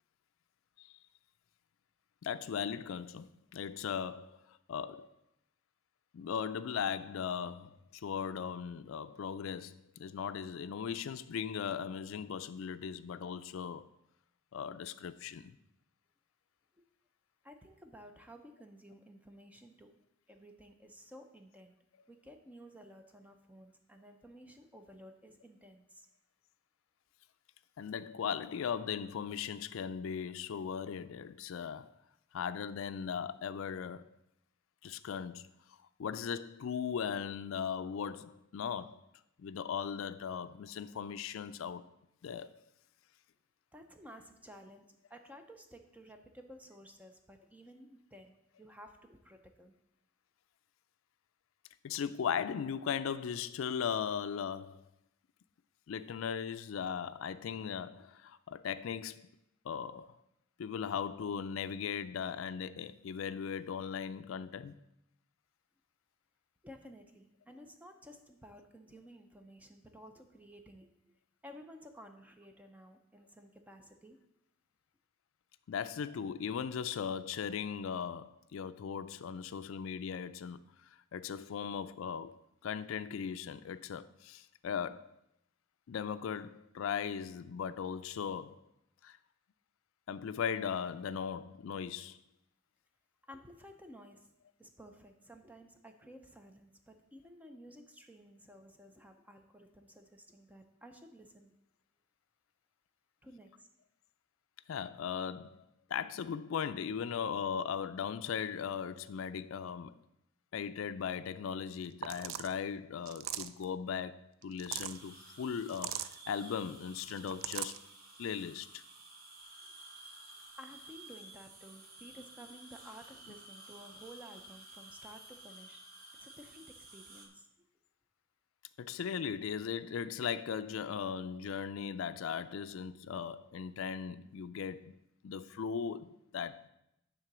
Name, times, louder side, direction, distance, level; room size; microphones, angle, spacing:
voice 1, 2.2-5.1 6.1-13.9 14.5-15.5 27.8-31.9 32.3-34.1 34.8-35.5 36.0-39.0 39.4-41.9 42.2-42.5 51.8-54.8 55.9-59.3 59.6-60.2 60.6-64.8 75.7-85.1 85.9-88.6 89.0-89.2 90.1-92.2 104.7-105.6 105.9-110.0 110.5-117.8 118.2-118.8 128.8-135.0 135.2-136.7, left 7 dB, 70° left, 0.4 m, -38 dB
voice 2, 17.4-19.9 20.3-21.7 22.1-26.1 43.7-49.7 66.6-70.9 71.4-74.2 93.3-94.3 94.6-101.6 103.2-103.7 120.6-125.8 126.2-127.5, equal, 5° right, 0.6 m, -54 dB
sound 1, 112.0-112.5 113.0-113.6 114.4-115.0 115.7-116.1 117.1-117.8, right 11 dB, 70° right, 0.4 m, -39 dB
sound 2, 114.9-127.3, right 2 dB, 45° right, 1.3 m, -53 dB
9.6 x 3.8 x 6.0 m
head